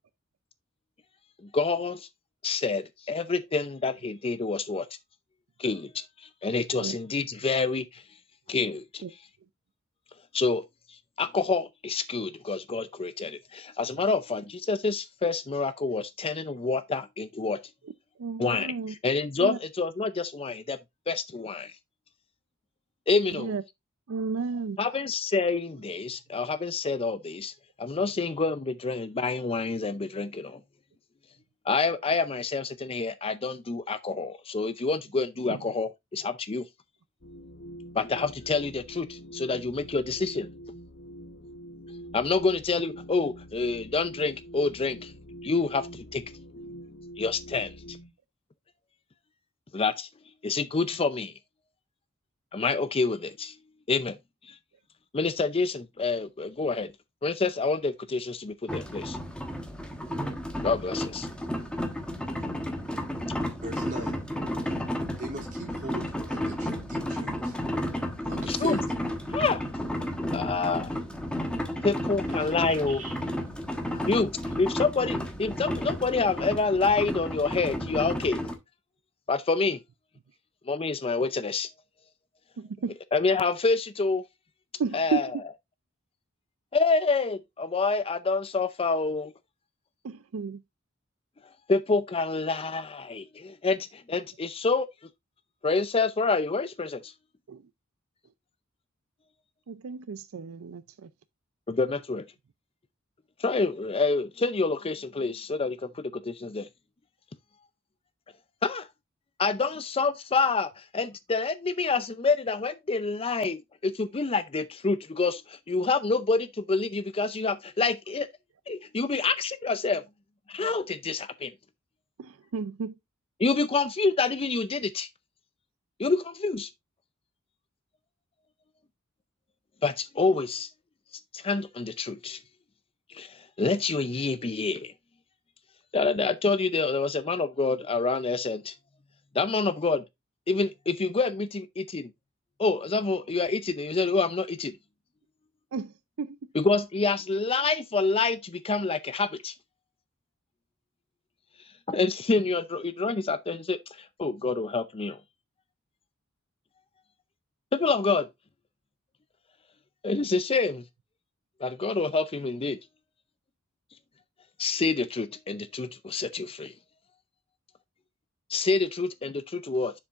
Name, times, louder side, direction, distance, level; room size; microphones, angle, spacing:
voice 1, 1.4-2.1 2.4-4.9 5.6-8.0 8.5-9.0 10.3-10.6 11.2-17.6 18.4-20.8 21.1-21.7 23.1-23.5 24.8-27.5 27.8-30.6 31.7-36.7 37.9-40.5 42.1-45.1 45.4-46.2 47.2-48.0 49.7-50.1 50.4-51.3 52.5-53.5 53.9-54.2 54.5-54.6 55.1-56.9 57.2-59.2 60.6-61.3 68.5-68.8 69.3-69.7 70.3-71.0 71.8-73.0 73.9-78.4 79.3-79.8 80.7-81.7 83.1-84.2 84.9-85.3 86.7-89.3 91.7-94.9 95.6-97.1 101.7-102.2 103.4-106.7 108.6-108.9 109.4-118.3 118.7-120.0 120.5-121.5 123.4-125.1 126.0-126.7 129.8-130.7 131.3-132.4 133.1-134.9 135.9-138.7 139.3-140.0 140.5-142.1 142.6-144.8 146.5-149.5 151.9-155.2 157.7-158.3 160.0-160.8 161.6-162.8 164.6-166.7 168.5-169.9, left 4 dB, 30° left, 0.5 m, -27 dB
voice 2, 18.2-18.9 19.4-19.6 23.2-23.6 24.1-24.8 35.5-35.6 82.6-83.0 84.8-85.3 90.0-90.6 97.5-97.6 99.7-101.1 122.2-122.9 145.7-145.9 146.2-146.4, right 5 dB, 80° right, 0.5 m, -33 dB
sound 1, 37.2-48.1, equal, 55° left, 1.1 m, -45 dB
sound 2, 58.7-78.5, equal, 5° left, 1.2 m, -32 dB
voice 3, 63.6-64.2 64.6-64.7 65.2-67.6 68.2-68.8 72.3-73.2 73.9-74.1, right 1 dB, 40° right, 3.0 m, -39 dB
7.1 x 6.9 x 2.4 m
head